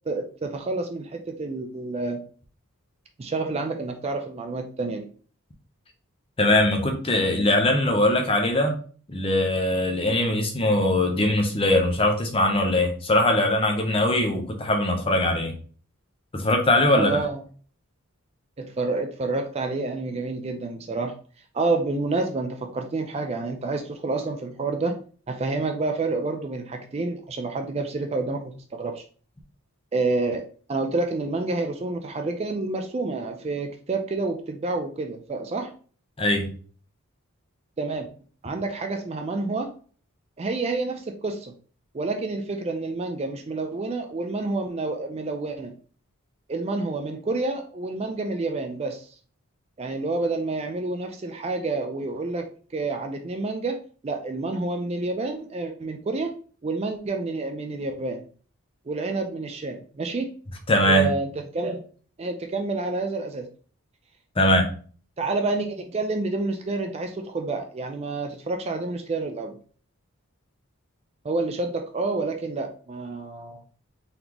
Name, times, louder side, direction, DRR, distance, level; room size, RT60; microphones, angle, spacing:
voice 1, 0.1-2.2 3.2-5.0 16.9-17.4 18.6-21.1 21.5-25.0 25.3-29.0 29.9-35.7 37.8-38.1 38.4-39.7 40.4-41.5 41.9-45.7 46.5-49.1 49.8-52.5 52.7-53.8 54.0-56.3 56.6-58.2 58.9-60.3 60.9-61.3 61.5-61.8 62.2-63.5 65.2-69.6 71.2-73.6, right 3 dB, 30° right, 5 dB, 0.4 m, -28 dB
voice 2, 6.4-8.8 9.1-15.5 16.3-17.2 36.2-36.5 60.7-61.1 64.4-64.7, left 1 dB, 25° left, 3 dB, 0.7 m, -21 dB
4.0 x 3.4 x 2.9 m, 0.42 s
head